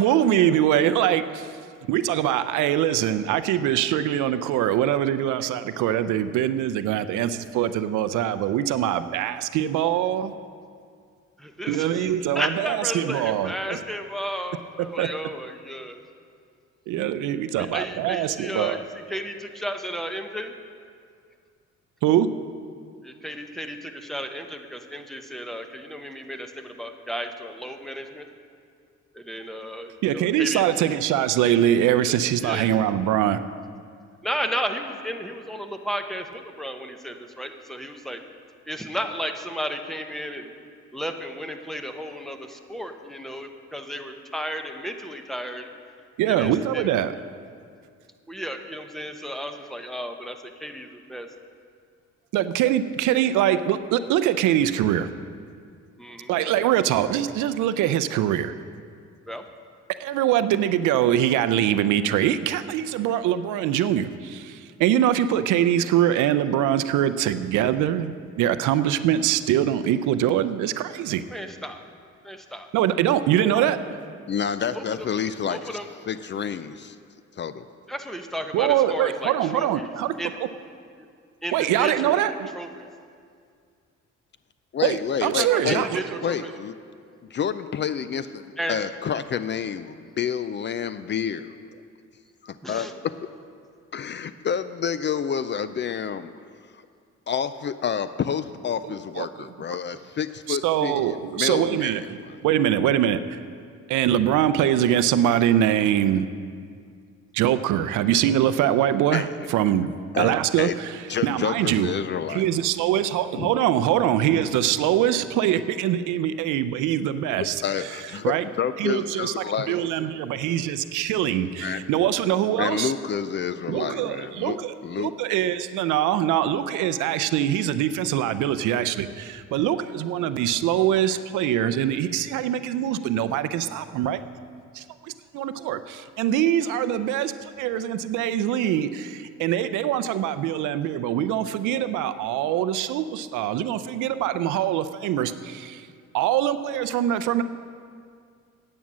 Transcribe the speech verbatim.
movie anyway. Like, we talk about, hey, listen, I keep it strictly on the court. Whatever they do outside the court, that's their business. They're going to have to answer for it to the Most High. But we talking about basketball. You know what I mean? Talking about basketball. Basketball. I'm like, oh, my God. Yeah, we talking about hey, basketball. You see, uh, see K D took shots at uh, M J? Who? K D, K D took a shot at M J because M J said, uh, you know, he made that statement about guys doing load management. And then, uh, yeah, K D, K D started taking shots lately ever since he started hanging around LeBron. Nah, nah, he was in, he was on a little podcast with LeBron when he said this, right? So he was like, it's not like somebody came in and left and went and played a whole nother sport, you know, because they were tired and mentally tired. Yeah, we covered that. Well, yeah, you know what I'm saying? So I was just like, oh, but I said K D is the best. Look, K D, K D, like, look, look at K D's career. Mm-hmm. Like, like real talk. Just, just look at his career. Yeah. Everywhere the nigga go, he got to leave and be traded. He's a LeBron Junior And you know, if you put K D's career and LeBron's career together, their accomplishments still don't equal Jordan. It's crazy. Man, stop. Man, stop. No, it, it don't. You didn't know that? No, that's that's at least like six rings total. That's what he's talking about. Whoa, as far wait, as like hold on, hold on, hold on. In, wait, y'all didn't know that? Trophies. Wait, wait, I'm wait, serious. Wait, wait. Jordan played against a cracker named Bill Laimbeer. That nigga was a damn office, uh, post office worker, bro. A six foot so, ten. So wait a minute. Wait a minute. Wait a minute. And LeBron plays against somebody named Joker. Have you seen the little fat white boy from Alaska? Hey, J- now, Joker's mind you, he is the slowest. Hold, hold on, hold on. He is the slowest player in the N B A, but he's the best, right? right? He looks just like a Bill Laimbeer, but he's just killing. Man. No, also, know who else? And Luka's is Luka, Luka, Luka is no, no, no. Luka is actually he's a defensive liability, actually. But Luka is one of the slowest players, and he see how he make his moves, but nobody can stop him, right? He's always on the court. And these are the best players in today's league. And they, they want to talk about Bill Laimbeer, but we're going to forget about all the superstars. We're going to forget about them Hall of Famers. All them players from the, from the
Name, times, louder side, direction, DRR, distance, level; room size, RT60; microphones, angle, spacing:
voice 1, 0.0-1.5 1.9-10.3 11.7-13.8 14.8-15.1 16.9-18.8 22.0-22.3 30.0-33.4 46.2-47.1 52.3-55.1 56.3-58.6 60.0-71.2 72.7-73.8 78.5-80.2 81.5-82.6 84.8-86.0 99.2-99.3 100.5-103.4 103.9-106.3 107.3-110.9 111.2-111.9 112.3-117.6 118.2-118.4 118.8-122.9 123.7-134.2 134.7-145.9 146.1-147.4, right 11 dB, 85° right, 13 dB, 0.5 m, -23 dB
voice 2, 11.4-16.0 17.6-18.8 19.1-20.5 23.0-28.3 29.1-30.9 32.0-32.7 34.2-38.2 38.7-40.5 40.9-45.7 46.3-46.9 48.3-51.3 56.0-56.4 59.3-59.4 71.3-71.8 72.2-72.7 73.5-73.6 74.7-74.8 75.5-75.9 77.9-79.9 80.2-80.4 81.4-82.9 85.4-86.5 88.6-88.8 92.6-92.9, equal, ahead, 5 dB, 0.8 m, -33 dB
voice 3, 74.3-75.8 76.1-77.0 77.3-77.7 84.7-85.9 86.2-86.7 87.3-88.4 88.7-91.8 92.4-92.9 93.9-96.3 96.7-96.8 97.3-102.0 102.3-102.4 109.1-109.5 110.1-110.8 111.1-112.5 113.3-113.6 117.4-119.8 121.6-121.8 122.6-125.1, left 7 dB, 40° left, 13 dB, 0.4 m, -29 dB
9.2 x 8.7 x 6.1 m, 2.2 s
cardioid pair, 90°, 30 cm